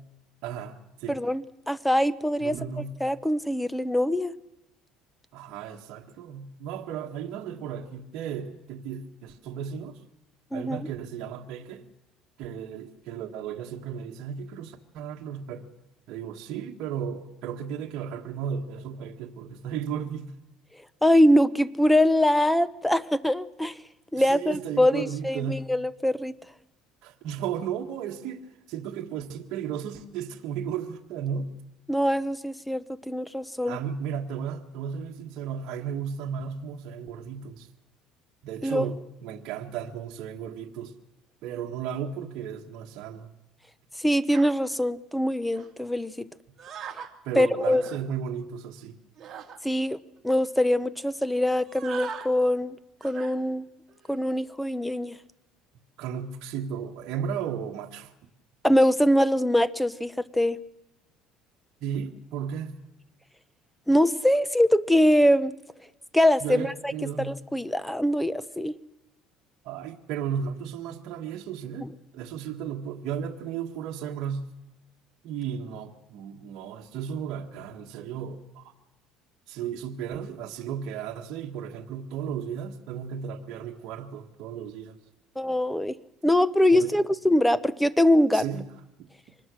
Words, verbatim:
Ajá, sí. Perdón. Ajá, y No, podrías no, no. aprovechar a conseguirle novia. Ajá, exacto. No, pero hay unas de por aquí que, que, ti- que son vecinos. Hay una Ujú. que se llama Peque, que, que la la doña siempre me dice, hay que cruzarlos, pero le digo, sí, pero creo que tiene que bajar primero de peso Peque porque está ahí gordito. Ay, no, qué pura lata. Le Sí, haces está ahí body gordita. shaming a la perrita. No, no, es que siento que puede ser peligroso si está muy gordita, ¿no? No, eso sí es cierto, tienes A razón. mí, mira, te voy a, te voy a ser bien sincero, a mí me gusta más cómo se ven gorditos. De Lo, hecho, me encantan cómo se ven gorditos, pero no lo hago porque es- no es sano. sí, tienes razón, tú muy bien, te felicito. Pero Pero la neta se ven muy bonitos así. sí, me gustaría mucho salir a caminar con, con un, con un hijo de ñaña. Con un poquito, ¿hembra o macho? Ah, me gustan más los machos, fíjate. Sí, ¿por qué? No sé, siento que es que a las Yo hembras había hay que tenido. estarlas cuidando y así. Ay, pero los machos son más traviesos, ¿eh? Eso sí te lo puedo. Yo había tenido puras hembras y no, no, esto es un huracán, en serio. Si supieras así lo que hace, y por ejemplo, todos los días tengo que trapear mi cuarto, todos los días. Ay, no, pero yo estoy Por- acostumbrada porque yo tengo un gato. Sí,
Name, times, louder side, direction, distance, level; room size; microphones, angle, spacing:
voice 1, 0.4-1.2 2.4-2.9 5.3-10.0 10.5-11.8 12.4-15.7 16.1-20.3 24.2-25.6 27.0-28.4 28.7-31.5 33.7-37.7 38.4-40.9 41.4-43.3 47.2-48.9 56.0-58.1 61.8-62.8 66.4-67.4 69.6-71.9 72.1-74.5 75.2-78.6 79.5-85.0 86.7-86.9 88.3-88.6, right 8 dB, 65° right, 1.6 m, -34 dB
voice 2, 1.1-2.5 3.0-4.4 10.5-10.9 21.0-23.8 24.1-26.3 31.9-33.8 38.6-38.9 44.0-46.3 47.4-47.8 49.6-50.0 50.2-52.8 53.0-53.7 54.1-55.2 58.6-60.6 63.9-65.5 66.1-66.9 67.2-68.8 71.8-71.9 85.4-85.9 86.2-88.4, left 1 dB, 5° left, 0.8 m, -23 dB
sound 1, 44.3-44.5 45.5-45.7 46.6-47.1 47.6-48.0 49.2-49.6 50.2-50.3 50.5-50.7 51.6-52.3 53.0-53.4 53.9-54.2, right 7 dB, 35° right, 2.7 m, -40 dB
25.0 x 20.0 x 6.4 m
cardioid pair, 120°, 0 cm